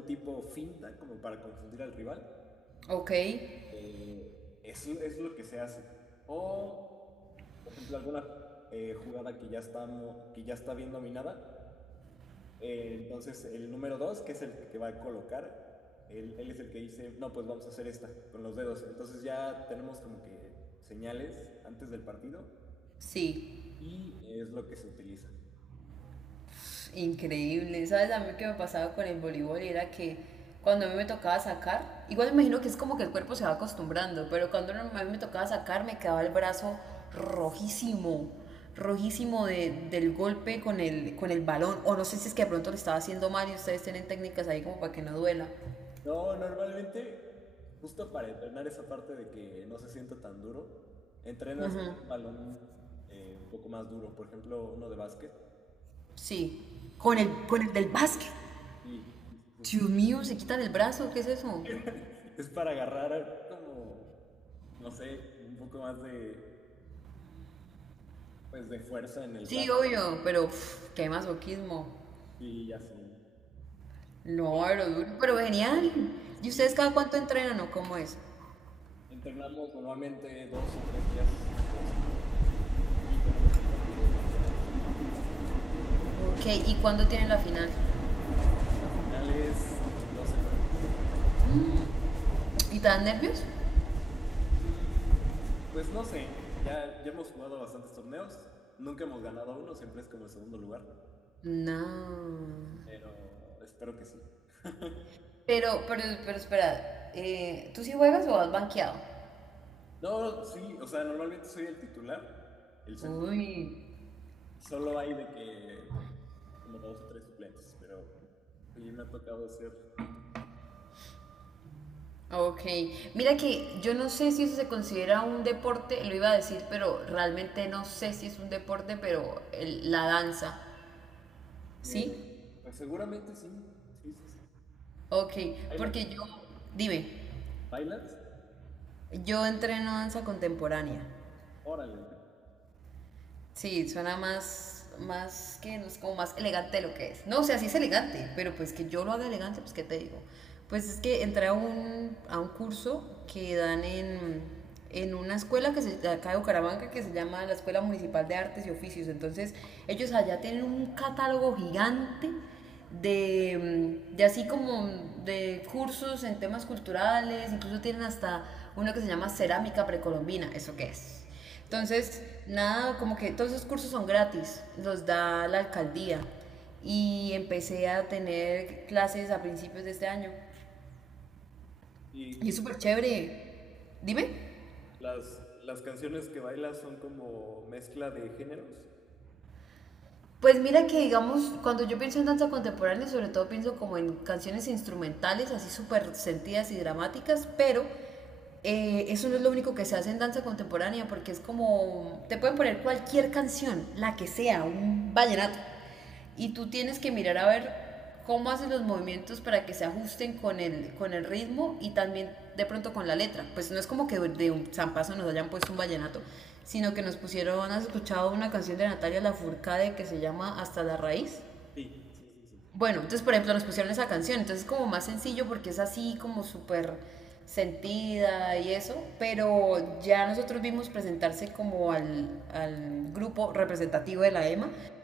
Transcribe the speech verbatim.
tipo finta como para confundir al rival. Ok. Eh, eso, eso es lo que se hace. O, por ejemplo, alguna eh, jugada que ya, está, que ya está bien dominada. Eh, entonces el número dos, que es el que va a colocar, él, él es el que dice, no, pues vamos a hacer esta con los dedos. Entonces ya tenemos como que señales antes del partido. Sí. Y es lo que se utiliza. Increíble. ¿Sabes a mí qué me pasaba con el voleibol? Era que cuando a mí me tocaba sacar, igual me imagino que es como que el cuerpo se va acostumbrando, pero cuando a mí me tocaba sacar me quedaba el brazo rojísimo, rojísimo de, del golpe con el, con el balón, o no sé si es que de pronto lo estaba haciendo mal y ustedes tienen técnicas ahí como para que no duela. No, normalmente, justo para entrenar esa parte de que no se sienta tan duro, entrenas uh-huh. un balón eh, un poco más duro, por ejemplo uno de básquet. Sí, con el, con el del básquet. Sí. Dios mío, ¿se quitan el brazo? ¿Qué es eso? Es para agarrar como, no sé, un poco más de, pues de fuerza en el sí, brazo. Obvio, pero pff, qué masoquismo. Sí, ya sé. No, pero, pero genial. ¿Y ustedes cada cuánto entrenan o cómo es? Entrenamos normalmente dos o tres días. Ok, ¿y cuándo tienen la final? La final es doce de febrero. ¿Y te dan nervios? Pues no sé, ya, ya hemos jugado bastantes torneos, nunca hemos ganado uno, siempre es como el segundo lugar. No. Pero espero que sí. pero, pero, pero espera, eh, ¿tú sí juegas o has banqueado? No, sí, o sea, normalmente soy el titular, el centro. Uy. Solo hay de que como dos o tres suplentes, pero hoy me ha tocado ser. Ok, mira que yo no sé si eso se considera un deporte, lo iba a decir, pero realmente no sé si es un deporte, pero el, la danza, ¿sí? Eh, pues seguramente sí, sí, sí, sí. Ok, porque yo, dime. ¿Bailas? Yo entreno danza contemporánea. Órale. Sí, suena más, más que, no es como más elegante de lo que es. No, o sea, sí es elegante, pero pues que yo lo haga elegante, pues ¿qué te digo? Pues es que entré a un, a un curso que dan en, en una escuela que se, acá de Bucaramanga que se llama la Escuela Municipal de Artes y Oficios. Entonces ellos allá tienen un catálogo gigante de, de así como de cursos en temas culturales, incluso tienen hasta uno que se llama cerámica precolombina. ¿Eso qué es? Entonces, nada, como que todos esos cursos son gratis, los da la alcaldía. Y empecé a tener clases a principios de este año. Y, y es súper chévere. Dime. Las, las canciones que bailas son como mezcla de géneros. Pues mira que digamos, cuando yo pienso en danza contemporánea, sobre todo pienso como en canciones instrumentales, así súper sentidas y dramáticas, pero eh, eso no es lo único que se hace en danza contemporánea, porque es como, te pueden poner cualquier canción, la que sea, un vallenato, y tú tienes que mirar a ver cómo hacen los movimientos para que se ajusten con el, con el ritmo y también de pronto con la letra. Pues no es como que de un zampazo nos hayan puesto un vallenato, sino que nos pusieron, ¿has escuchado una canción de Natalia Lafourcade que se llama Hasta la Raíz? Sí, sí, sí, sí. Bueno, entonces por ejemplo nos pusieron esa canción, entonces es como más sencillo porque es así como súper sentida y eso, pero ya nosotros vimos presentarse como al, al grupo representativo de la E M A,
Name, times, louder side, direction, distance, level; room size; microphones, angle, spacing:
voice 1, 0.0-2.3 3.7-4.3 4.6-5.9 6.3-6.8 7.7-8.3 8.7-11.4 12.6-15.5 16.1-20.5 20.8-22.5 23.8-25.3 46.0-47.2 47.8-50.7 51.2-52.6 53.1-55.3 57.1-57.2 58.8-59.7 61.6-64.1 64.8-66.5 68.5-69.7 72.4-73.1 74.5-74.7 75.3-75.4 76.5-76.6 79.1-82.2 83.1-84.9 88.8-90.7 92.5-92.6 94.5-95.2 95.7-98.4 98.8-100.8 102.9-104.2 104.5-105.0 110.0-112.3 112.9-113.2 114.6-115.9 116.6-118.1 118.7-120.2 131.8-132.2 132.6-133.7 134.0-134.5 135.7-135.9 137.7-138.0 141.6-142.2 171.7-171.9 182.1-182.9 185.0-188.8 221.8-221.9 222.2-222.6, left 2 dB, 20° left, 2.8 m, -42 dB
voice 2, 2.9-3.4 23.1-23.4 26.6-30.2 30.6-36.8 37.1-38.3 38.8-45.7 51.6-51.9 56.2-56.6 57.0-58.3 59.6-61.7 69.5-71.9 74.2-78.1 86.2-88.0 91.4-91.9 92.7-93.5 101.4-102.8 105.5-106.8 107.1-109.0 113.0-113.7 115.9-116.1 120.0-120.1 120.3-120.4 122.3-130.6 131.8-132.2 135.1-136.3 136.7-137.4 139.1-141.1 143.6-144.6 144.9-150.2 150.7-153.0 153.3-154.5 154.9-162.4 162.9-168.5 168.8-171.0 171.4-172.1 172.5-176.3 176.8-180.4 182.4-183.3 184.0-184.4 190.4-197.9 198.6-205.6 206.4-207.7 208.3-216.2 216.7-221.4 222.7-227.0 227.6-234.9, right 7 dB, 45° right, 1.2 m, -31 dB
sound 1, 80.5-96.8, right 1 dB, 10° right, 0.7 m, -29 dB
24.0 x 20.5 x 8.7 m
supercardioid pair, 75°, 0 cm